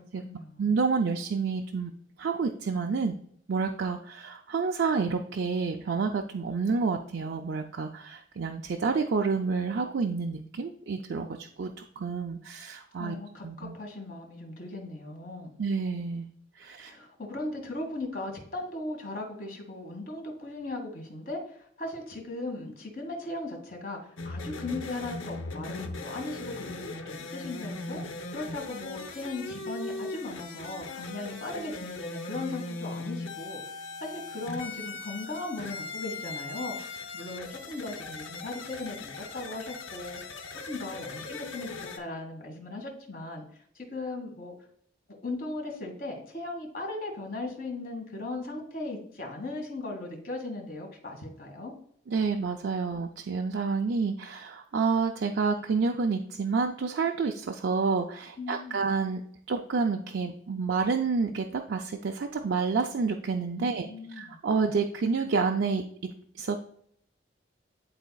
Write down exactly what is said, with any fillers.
제가 운동은 열심히 좀 하고 있지만은 뭐랄까 항상 이렇게 변화가 좀 없는 것 같아요. 뭐랄까 그냥 제자리 걸음을 하고 있는 느낌이 들어 가지고 쪼끔 아 이거 어 좀 갑갑하신 마음이 좀 들겠네요. 네. 어 그런데 들어보니까 식단도 잘하고 계시고 운동도 꾸준히 하고 계신데 사실 지금 지금의 체형 자체가 아주 근육이 하나도 마르지 않으시고 근육이 좀 있으신 편이고 그렇다고 뭐 체형 지방이 아주 많아서 감량이 빠르게 진행되는 그런 상태도 아니시고 사실 그런 지금 건강한 몸을 갖고 계시잖아요. 물론 쪼끔 더 지금 요즘 살이 최근에 좀 쪘다고 하셨고 "쪼끔 더 열심히 했으면 좋겠다."라는 말씀을 하셨지만 지금 뭐 뭐 운동을 했을 때 체형이 빠르게 변할 수 있는 그런 상태에 있지 않으신 걸로 느껴지는데요. 혹시 맞을까요? 네 맞아요. 지금 상황이 아 제가 근육은 있지만 또 살도 있어서 음. 약간 쪼끔 이렇게 마른 게 딱 봤을 때 살짝 말랐으면 좋겠는데 음. 어 이제 근육이 안에 있 있었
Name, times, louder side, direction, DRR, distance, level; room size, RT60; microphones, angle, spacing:
voice 1, 0.0-0.7 13.0-15.5 16.8-40.2 40.7-43.4 43.7-44.5 45.2-51.7 58.4-58.8 63.6-64.4, left 2 dB, 50° left, 1 dB, 1.7 m, -38 dB
voice 2, 0.6-1.9 2.2-3.1 3.5-13.1 13.4-13.8 15.6-16.3 16.6-16.9 52.1-59.2 59.5-66.6, right 4 dB, 65° right, 3 dB, 0.4 m, -29 dB
sound 1, 24.2-42.0, left 3 dB, 85° left, 0.8 m, -39 dB
10.5 x 4.1 x 2.3 m, 0.66 s
head